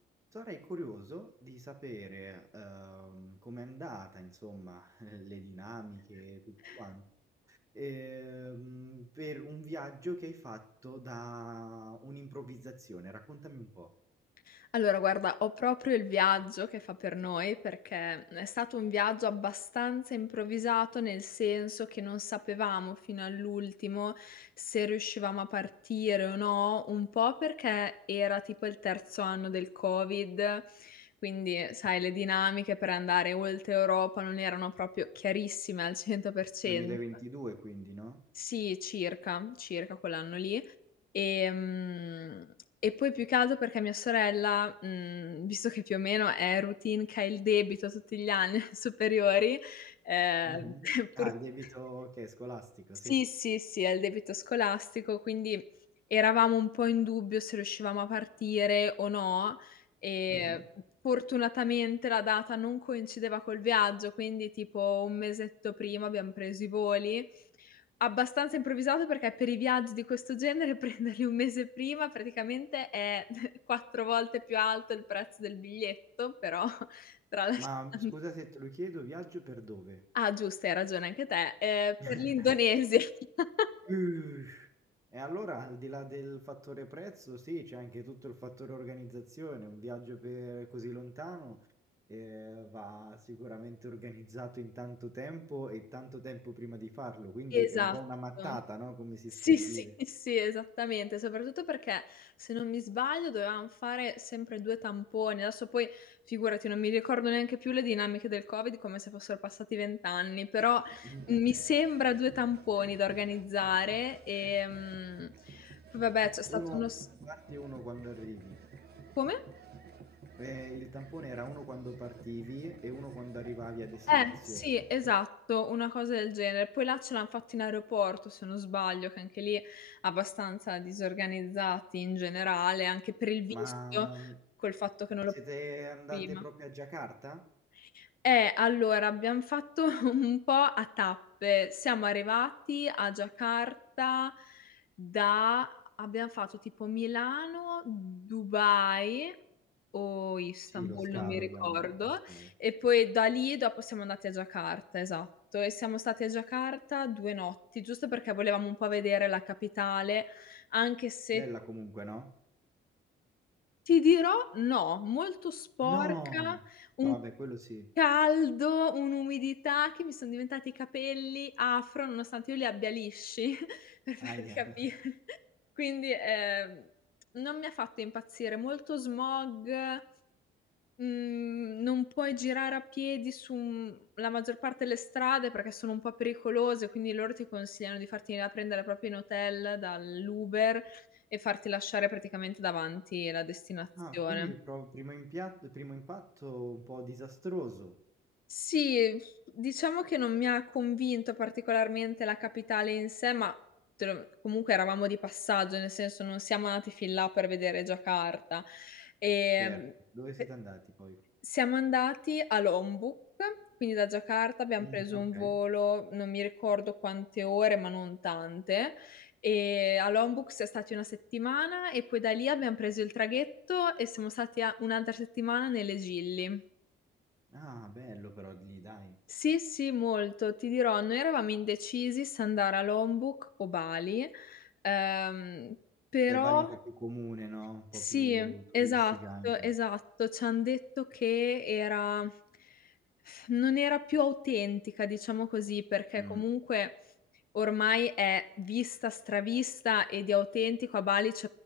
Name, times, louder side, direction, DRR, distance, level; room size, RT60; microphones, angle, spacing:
voice 1, 0.3-7.0 7.5-13.9 36.7-38.2 50.5-53.2 60.3-60.7 77.6-80.0 82.0-82.5 83.9-84.7 85.1-91.7 92.1-99.9 111.0-111.4 116.5-116.8 117.1-118.6 120.4-124.6 133.5-134.3 135.3-137.5 150.7-152.5 161.3-162.3 165.8-166.6 167.0-167.9 174.2-174.7 193.9-198.0 209.6-209.8 210.1-211.2 214.8-215.5 227.5-229.2 236.3-239.7 246.2-246.5, right 1 dB, 15° right, 7 dB, 2.1 m, -43 dB
voice 2, 14.5-37.0 38.4-40.6 41.1-42.5 42.8-51.3 53.0-55.6 56.1-60.6 61.0-67.3 67.6-77.7 78.0-78.1 80.1-83.1 83.4-83.7 97.5-98.0 98.4-98.6 99.4-99.8 100.3-116.9 119.2-119.4 124.1-134.1 134.6-135.3 136.1-136.4 137.9-146.5 146.8-149.3 149.9-155.3 155.5-161.4 163.9-166.6 167.0-167.2 168.0-175.4 175.8-176.8 177.3-180.0 181.0-191.0 191.3-193.9 194.1-194.5 198.5-203.6 204.0-209.9 211.4-213.1 213.4-213.5 213.8-221.1 221.3-226.6 229.3-235.8 236.1-236.7 237.9-239.2 239.4-242.3 243.3-246.9 247.5-251.5, left 9 dB, 50° left, 11 dB, 0.8 m, -31 dB
sound 1, 110.8-125.1, right 6 dB, 55° right, 1.3 m, -52 dB
12.0 x 10.0 x 9.4 m, 0.79 s
cardioid pair, 90°, 20 cm